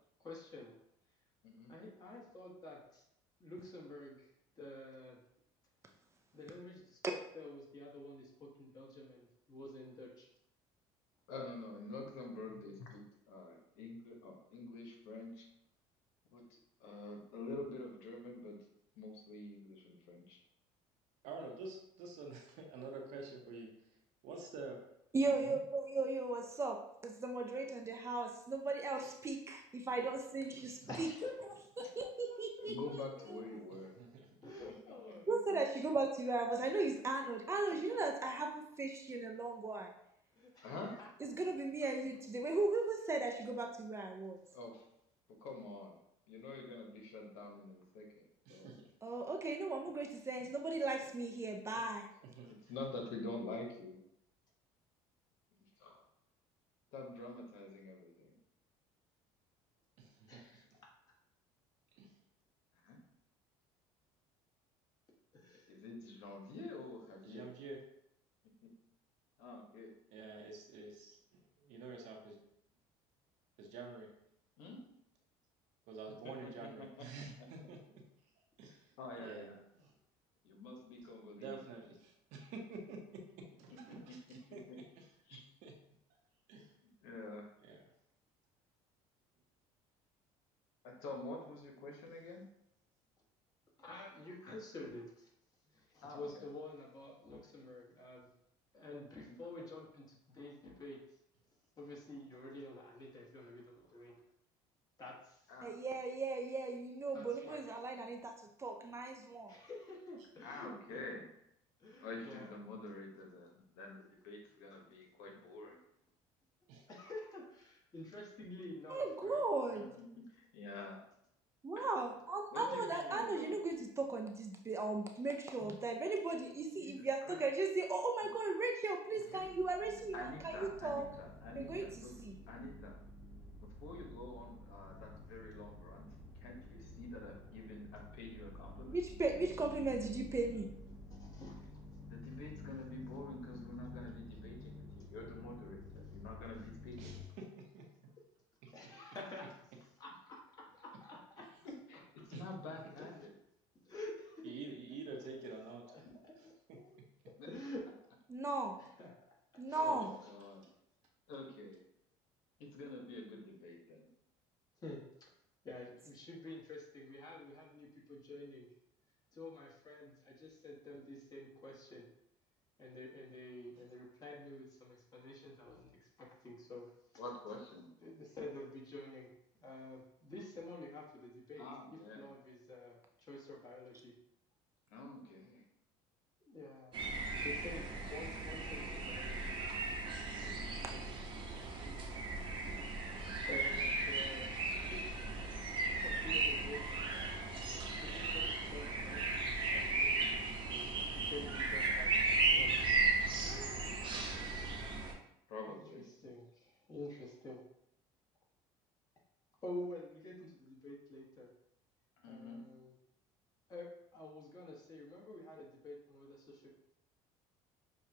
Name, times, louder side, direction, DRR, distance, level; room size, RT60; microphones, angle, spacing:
voice 1, 0.2-0.7 1.7-3.0 3.4-4.3 4.6-5.2 6.3-10.3 30.9-31.5 32.0-33.9 34.4-35.3 40.3-41.1 60.3-60.7 65.3-65.7 93.8-95.3 95.7-98.3 98.7-101.0 101.8-104.1 105.0-105.5 107.1-107.6 109.5-111.1 111.8-112.5 116.9-119.4 119.7-120.0 122.5-122.9 141.1-141.6 148.7-149.4 150.0-151.5 153.0-153.1 153.7-154.4 155.9-156.9 157.5-157.9 158.8-159.1 159.7-159.9 160.2-160.3 164.8-165.3 165.6-168.7 169.3-172.1 172.8-176.9 178.0-184.1 186.5-187.0 187.4-189.6 190.4-191.1 192.6-192.7 193.5-194.5 194.8-195.2 196.0-197.3 198.0-199.2 199.5-202.9 203.4-203.9 204.2-204.9 205.7-205.8 206.2-207.6 209.6-211.5 212.3-212.9 213.7-216.7, left 2 dB, 30° left, -3 dB, 1.4 m, -50 dB
voice 2, 1.4-1.7 11.3-15.5 16.3-18.6 19.0-20.4 25.3-25.6 30.8-31.0 32.6-33.9 40.6-40.9 44.5-44.8 45.4-46.0 46.3-48.7 52.5-54.0 55.8-56.0 56.9-58.3 62.8-63.0 65.7-67.5 69.4-69.9 74.6-74.8 76.8-76.9 79.0-79.6 80.4-81.6 84.1-84.2 84.7-84.8 85.3-85.4 87.0-87.5 90.8-92.4 96.0-96.5 99.2-99.4 105.5-105.7 110.4-111.3 112.0-115.8 119.7-121.0 121.8-121.9 122.5-123.6 126.8-127.4 129.1-129.4 130.1-132.1 132.5-133.0 133.8-136.0 136.3-139.0 142.1-147.1 151.9-153.3 157.4-157.5 159.8-160.6 161.3-161.8 162.6-164.1 177.2-177.9 181.6-182.3 184.9-185.6 187.5-187.6 190.3-190.7 192.3-192.8 205.5-206.0 212.2-212.6, left 2 dB, 85° left, 1 dB, 1.0 m, -48 dB
voice 3, 21.2-24.8 29.0-29.1 30.7-30.8 34.0-34.5 48.5-48.9 52.2-52.6 60.0-60.6 61.9-62.2 67.2-67.8 70.1-72.4 73.6-74.1 75.8-77.8 78.6-79.9 81.4-85.7 86.5-86.7 87.6-87.8 116.7-116.9 147.0-148.1 148.6-148.7 152.3-152.4 154.4-155.8 156.4-156.8 160.0-160.1 160.4-160.5, right 3 dB, 75° right, 1 dB, 1.0 m, -49 dB
voice 4, 25.1-31.1 32.0-32.7 35.3-39.9 41.2-44.4 49.0-52.1 105.6-108.3 108.6-109.5 118.9-119.8 121.6-131.1 131.6-131.9 132.2-132.4 138.9-140.7 158.3-158.8 159.6-160.1, right 3 dB, 20° right, 3 dB, 0.5 m, -37 dB
sound 1, 129.4-147.2, left 2 dB, 5° right, 0.9 m, -51 dB
sound 2, 186.9-205.1, right 3 dB, 40° right, 0.9 m, -36 dB
6.4 x 2.4 x 2.8 m, 0.77 s
cardioid pair, 110°, 13 cm